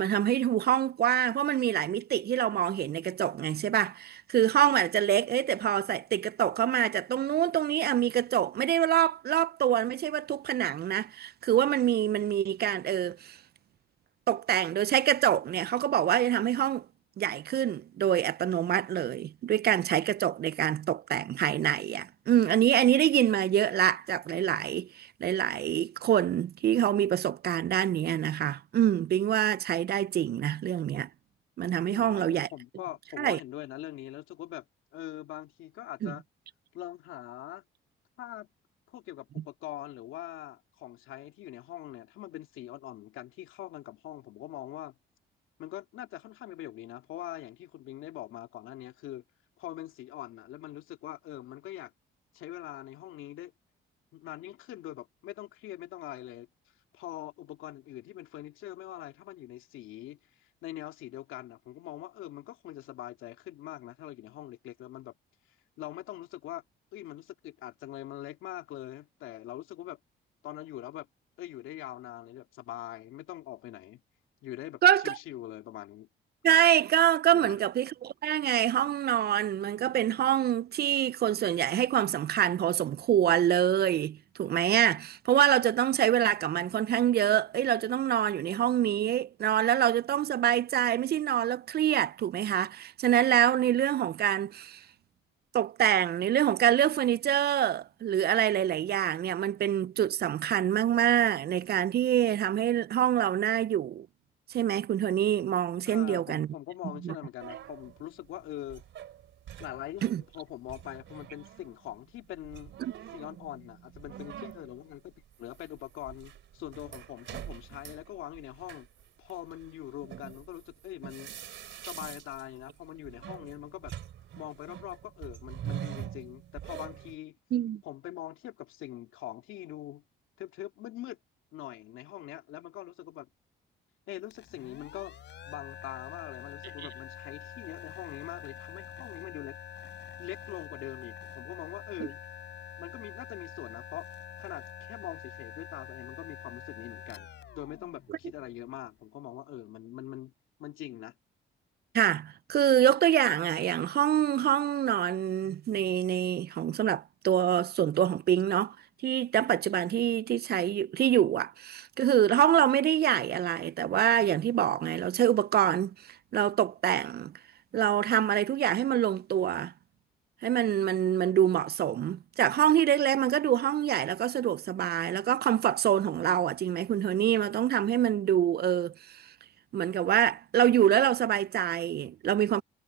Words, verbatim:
มันทำให้ดูห้องกว้างเพราะมันมีหลายมิติที่เรามองเห็นในกระจกไงใช่ป่ะคือห้องมันอาจจะเล็กเอ้ยแต่พอใส่ติดกระจกเข้ามาจากตรงนู้นตรงนี้อ่ะมีกระจกไม่ได้รอบรอบตัวไม่ใช่ว่าทุกผนังนะคือว่ามันมีมันมีการเออตกแต่งโดยใช้กระจกเนี่ยเขาก็บอกว่าจะทำให้ห้องใหญ่ขึ้นโดยอัตโนมัติเลยด้วยการใช้กระจกในการตกแต่งภายในอ่ะอืมอันนี้อันนี้ได้ยินมาเยอะละจากหลายๆหลายๆคนที่เขามีประสบการณ์ด้านนี้นะคะอืมปิ๊งว่าใช้ได้จริงนะเรื่องเนี้ยมันทำให้ห้องเราใหญ่ผมก็ผมใช่ก็เห็นด้วยนะเรื่องนี้แล้วรู้สึกว่าแบบเออบางทีก็อาจจะลองหาถ้าพวกเกี่ยวกับอุปกรณ์หรือว่าของใช้ที่อยู่ในห้องเนี่ยถ้ามันเป็นสีอ่อนๆเหมือนกันที่เข้ากันกับห้องผมก็มองว่ามันก็น่าจะค่อนข้างมีประโยชน์ดีนะเพราะว่าอย่างที่คุณบิงได้บอกมาก่อนหน้านี้คือพอเป็นสีอ่อนนะแล้วมันรู้สึกว่าเออมันก็อยากใช้เวลาในห้องนี้ได้นานยิ่งขึ้นโดยแบบไม่ต้องเครียดไม่ต้องอะไรเลยพออุปกรณ์อื่นๆที่เป็นเฟอร์นิเจอร์ไม่ว่าอะไรถ้ามันอยู่ในสีในแนวสีเดียวกันนะผมก็มองว่าเออมันก็คงจะสบายใจขึ้นมากนะถ้าเราอยู่ในห้องเล็กๆแล้วมันแบบเราไม่ต้องรู้สึกว่าเอ้ยมันรู้สึกอึดอัดจังเลยมันเล็กมากเลยแต่เรารู้สึกว่าแบบตอนนั้นอยู่แล้วแบบเอออยู่ได้ยาวนานเลยแบบสบายไม่ต้องออกไปไหนอยู่ได้แบบก็ก็ชิวๆเลยประมาณนี้ใช่ก็ก็เหมือนกับที่เขาว่าไงห้องนอนมันก็เป็นห้องที่คนส่วนใหญ่ให้ความสำคัญพอสมควรเลยถูกไหมอ่ะเพราะว่าเราจะต้องใช้เวลากับมันค่อนข้างเยอะเอ้ยเราจะต้องนอนอยู่ในห้องนี้นอนแล้วเราจะต้องสบายใจไม่ใช่นอนแล้วเครียดถูกไหมคะฉะนั้นแล้วในเรื่องของการตกแต่งในเรื่องของการเลือกเฟอร์นิเจอร์หรืออะไรหลายๆอย่างเนี่ยมันเป็นจุดสำคัญมากๆในการที่ทำให้ห้องเราน่าอยู่ใช่ไหมคุณโทนี่มองเช่อ่านเดียวผมกันผมก็มองเช่นนั้นเหมือนกันนะผมรู้สึกว่าเออหลายๆอย่างพอผมมองไปพอมันเป็นสิ่งของที่เป็นสีอ่อนๆนะอาจจะเป็นเฟอร์นิเจอร์หรือว่ามันก็หรือเป็นอุปกรณ์ส่วนตัวของผมที่ผมใช้แล้วก็วางอยู่ในห้องพอมันอยู่รวมกันมันก็รู้สึกเอ้ยมันสบายตายนะพอมันอยู่ในห้องนี้มันก็แบบมองไปรอบๆก็เออมันมันดีจริงๆแต่พอบางทีอืมผมไปมองเทียบกับสิ่งของที่ดูทึบๆมืดๆหน่อยในห้องเนี้ยแล้วมันก็รู้สึกว่าแบบเอ้ยรู้สึกสิ่งนี้มันก็บังตามากเลยมันรู้สึกว่าแบบมันใช้ที่เยอะในห้องนี้มากเลยทำให้ห้องนี้มันดูเล็กเล็กลงกว่าเดิมอีกผมก็มองว่าเออมันก็มีน่าจะมีส่วนนะเพราะขนาดแค่มองเฉยๆด้วยตาตัวเองมันก็มีความรู้สึกนี้เหมือนกันโดยไม่ต้องแบบคิดอะไรเยอะมากผมก็มองว่าเออมันมันมันมันจริงนะค่ะคือยกตัวอย่างอ่ะอย่างห้องห้องนอนในในของสำหรับตัวส่วนตัวของปิงเนาะที่ณปัจจุบันที่ที่ใช้อยู่ที่อยู่อ่ะก็คือห้องเราไม่ได้ใหญ่อะไรแต่ว่าอย่างที่บอกไงเราใช้อุปกรณ์เราตกแต่งเราทำอะไรทุกอย่างให้มันลงตัวให้มันมันมันดูเหมาะสมจากห้องที่เล็กๆมันก็ดูห้องใหญ่แล้วก็สะดวกสบายแล้วก็คอมฟอร์ z โซนของเราอ่ะจริงไหมคุณโทนี่เราต้องทำให้มันดูเออเหมือนกับว่าเราอยู่แล้วเราสบายใจเรามีความ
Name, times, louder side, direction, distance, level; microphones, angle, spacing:
voice 1, 0.0-13.4 14.3-16.9 17.2-31.1 31.6-32.5 33.2-33.4 36.0-36.1 74.8-75.2 76.4-94.8 95.5-104.1 104.5-106.5 107.0-107.1 110.0-110.2 127.5-127.8 151.9-158.8 159.0-165.9 166.3-167.3 167.7-169.7 170.4-179.2 179.7-182.6, right 11 dB, 55° right, 0.5 m, -26 dB
voice 2, 31.9-34.7 34.9-36.2 36.7-37.6 38.2-38.5 38.9-44.9 45.6-49.2 49.6-51.9 52.3-53.5 54.1-56.5 56.9-60.2 60.6-65.1 65.8-66.6 66.9-70.0 70.4-71.1 71.4-74.0 74.4-76.1 77.3-77.6 105.9-108.8 109.6-112.7 113.1-115.1 115.4-118.9 119.2-121.4 121.8-123.9 124.4-127.4 127.8-130.0 130.4-131.2 131.5-133.3 134.1-135.1 135.4-139.6 140.2-142.2 142.8-144.1 144.4-147.3 147.5-150.3 150.6-151.1, left 14 dB, 90° left, 2.9 m, -43 dB
sound 1, 107.4-110.4 110.7-127.2, right 10 dB, 70° right, 3.3 m, -44 dB
sound 2, 134.2-148.9, left 9 dB, 65° left, 7.0 m, -46 dB
cardioid pair, 90°, 20 cm